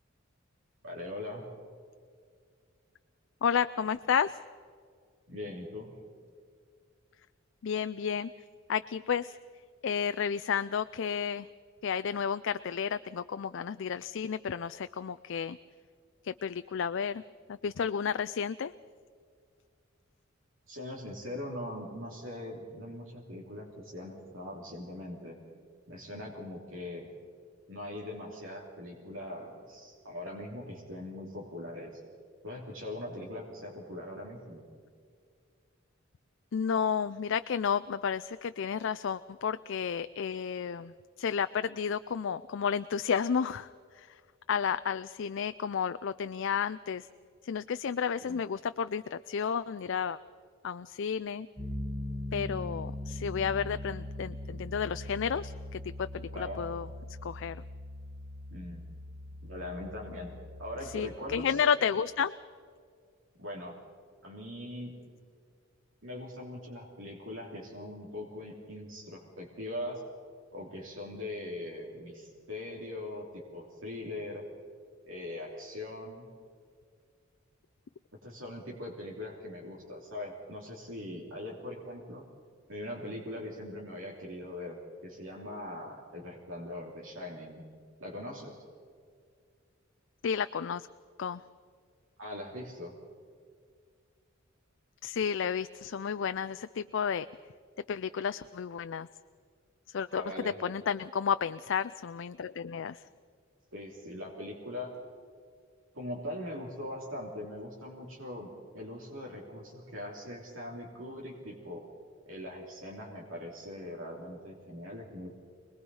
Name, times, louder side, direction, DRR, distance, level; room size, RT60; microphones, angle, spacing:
voice 1, 0.8-1.4 5.3-5.9 20.7-25.4 25.9-27.1 27.7-32.0 32.4-34.6 48.2-48.4 56.3-56.6 58.5-58.8 59.4-60.3 60.6-61.6 63.4-63.7 64.2-64.9 66.0-70.0 70.5-74.4 75.1-76.3 78.2-82.2 82.7-87.6 88.0-88.6 92.2-92.9 100.1-100.6 103.7-104.9 105.9-111.8 112.3-115.3, left 1 dB, 70° right, -2 dB, 3.2 m, -41 dB
voice 2, 3.4-4.4 7.6-8.3 8.7-9.4 9.8-11.5 11.8-15.6 16.2-17.2 17.5-18.7 36.5-40.9 41.2-44.2 44.5-47.1 47.4-50.2 50.6-51.5 52.3-56.9 57.2-57.6 60.9-62.3 90.2-90.9 91.2-91.4 95.0-97.3 97.9-99.1 99.9-100.3 100.6-103.0, left 7 dB, 65° left, 12 dB, 0.4 m, -32 dB
Piano, 51.6-61.2, left 1 dB, 5° right, 2.8 m, -41 dB
25.0 x 20.0 x 5.5 m, 2.1 s
head